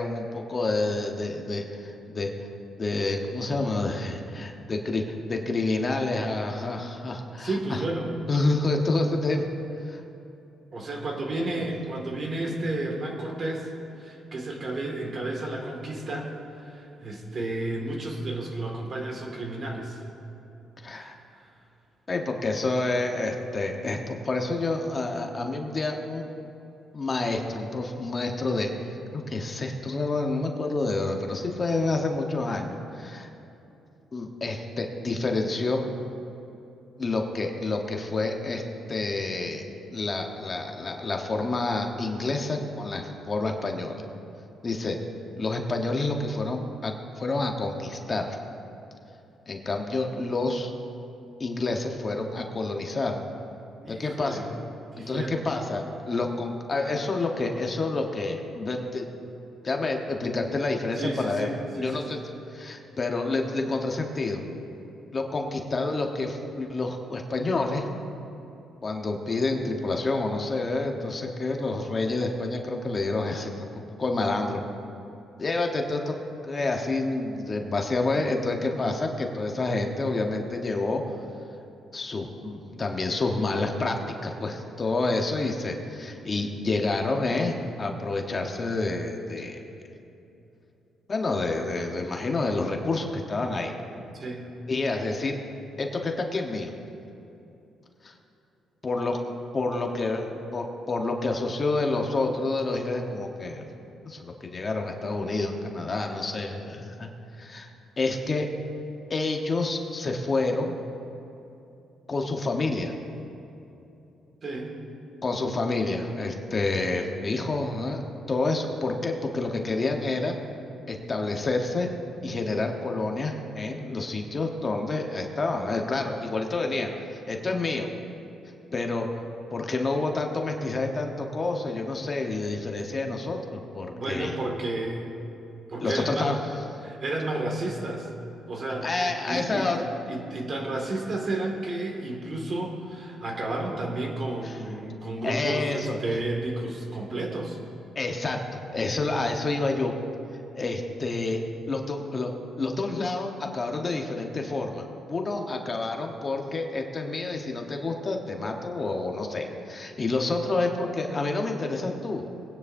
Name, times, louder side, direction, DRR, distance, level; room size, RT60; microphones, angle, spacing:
voice 1, 0.0-2.5 2.8-5.0 5.3-7.8 8.3-9.4 9.8-10.0 11.4-11.6 20.8-21.2 22.1-26.3 26.9-29.0 29.3-33.3 34.1-35.9 37.0-38.6 38.9-39.6 39.9-44.0 44.6-45.0 45.4-48.4 49.5-50.7 51.4-53.2 53.9-54.4 55.0-59.1 59.6-64.4 65.1-67.9 68.8-73.7 74.0-74.6 75.4-76.2 76.4-81.0 81.9-89.6 91.1-93.7 94.7-95.4 95.8-96.7 98.0-98.1 98.8-99.2 99.5-103.7 104.0-107.7 108.0-108.5 109.1-110.8 112.1-112.9 115.2-118.0 118.3-120.3 120.9-121.9 122.2-127.9 128.7-129.1 129.5-134.4 135.8-136.4 138.8-139.9 145.2-146.0 147.9-149.9 150.5-151.4 151.7-162.3, left 3 dB, 35° left, 3 dB, 1.1 m, -28 dB
voice 2, 7.4-8.1 10.7-13.7 14.0-16.3 16.6-20.0 20.9-21.2 53.8-54.5 54.9-55.4 61.0-62.2 94.1-94.5 114.4-114.7 133.9-135.1 135.7-136.4 136.8-138.1 138.5-139.7 140.0-147.6, right 2 dB, 45° right, 1 dB, 2.0 m, -32 dB
20.0 x 9.6 x 2.7 m, 2.9 s
cardioid pair, 90°, 0 cm